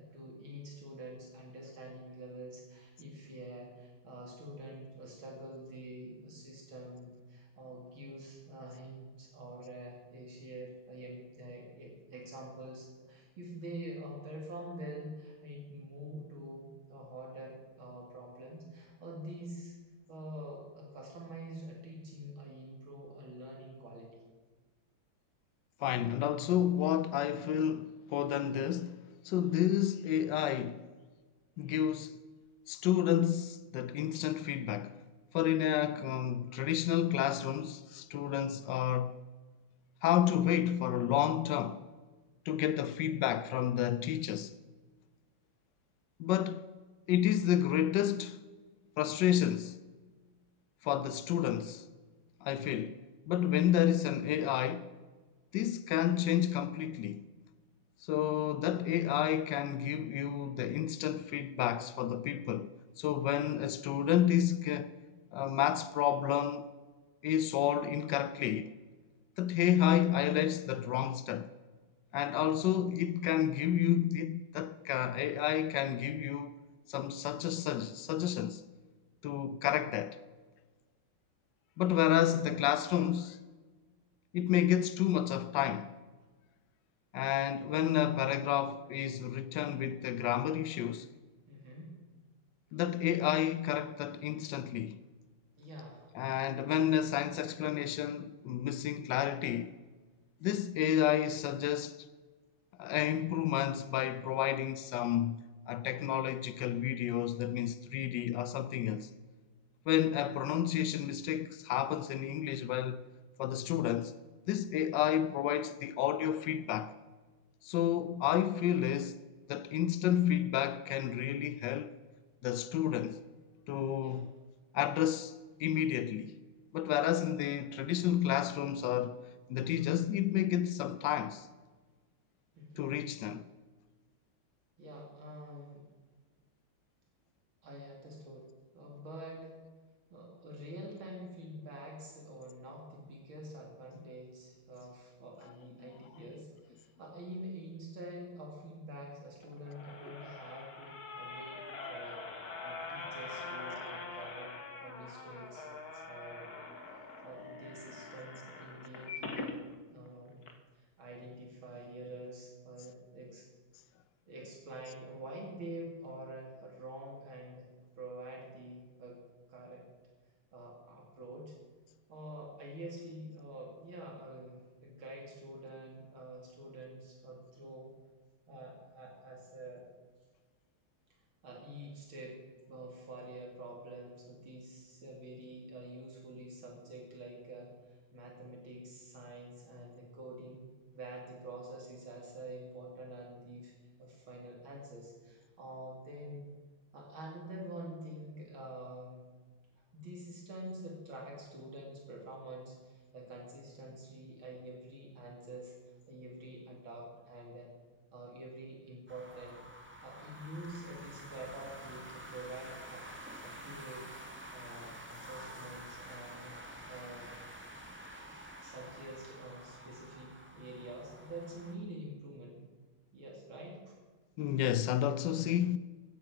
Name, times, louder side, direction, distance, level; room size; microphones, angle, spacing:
voice 1, 0.0-19.8 20.1-24.2 91.5-91.9 95.6-96.1 117.9-118.1 124.0-124.2 132.5-132.9 134.8-135.8 137.6-138.5 138.7-139.5 140.1-152.2 152.6-154.5 154.8-155.7 156.1-156.5 157.2-159.6 159.9-160.4 160.7-163.5 164.3-167.7 167.9-169.2 169.5-169.8 170.5-171.5 172.1-177.9 178.5-179.8 181.4-182.4 182.7-193.7 194.0-196.6 196.9-199.2 199.9-205.8 206.1-207.7 208.1-209.6 210.0-213.0 213.4-216.5 216.9-217.4 218.6-222.6 223.1-224.0, right 1 dB, 75° right, 3.2 m, -47 dB
voice 2, 25.8-29.0 29.2-30.9 31.6-32.2 32.7-35.0 35.3-39.2 40.0-41.8 42.5-44.5 46.2-46.7 47.1-48.4 49.0-49.8 50.8-51.9 52.4-53.0 53.3-54.9 55.5-57.3 58.0-62.7 63.0-65.0 65.3-66.7 67.2-68.7 69.4-71.5 72.1-76.5 76.9-78.6 79.2-80.2 81.8-83.4 84.3-85.9 87.1-91.1 92.7-95.0 96.1-99.7 100.4-102.0 102.8-109.1 109.9-113.0 113.4-114.1 114.5-116.9 117.6-119.2 119.5-122.0 122.4-123.2 123.7-124.3 124.7-125.3 125.6-126.3 126.7-129.2 129.5-131.5 132.8-133.5 145.8-145.9 224.4-225.8, left 11 dB, 75° left, 1.1 m, -31 dB
sound 1, 149.4-159.6 160.1-160.2 160.4-160.5, left 3 dB, 50° left, 1.8 m, -44 dB
sound 2, 209.1-221.7, equal, 5° right, 1.6 m, -49 dB
16.5 x 9.8 x 6.0 m
omnidirectional pair, 2.2 m